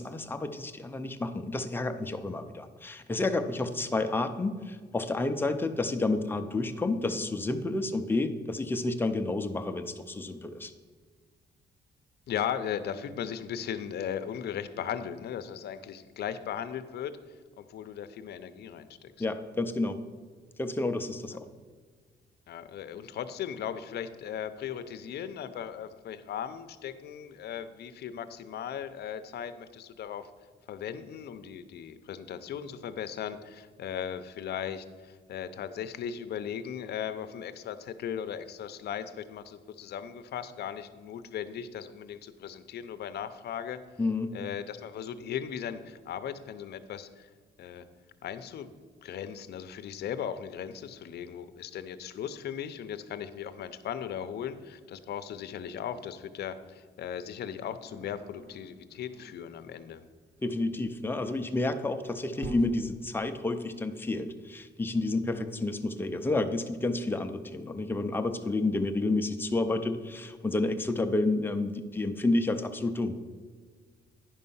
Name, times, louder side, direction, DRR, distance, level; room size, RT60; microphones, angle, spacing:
voice 1, 0.0-10.7 19.2-20.0 20.6-21.4 44.0-44.3 60.4-73.2, left 2 dB, 10° left, 7 dB, 0.5 m, -30 dB
voice 2, 12.3-17.1 17.6-19.2 22.5-30.3 30.7-43.8 44.3-47.3 47.6-47.8 48.2-48.7 49.0-60.0, left 9 dB, 65° left, 11 dB, 0.6 m, -37 dB
Dog, 57.8-59.4 60.9-62.7, right 2 dB, 85° right, 1.0 m, -44 dB
10.0 x 5.4 x 5.5 m, 1.5 s
cardioid pair, 160°, 18 cm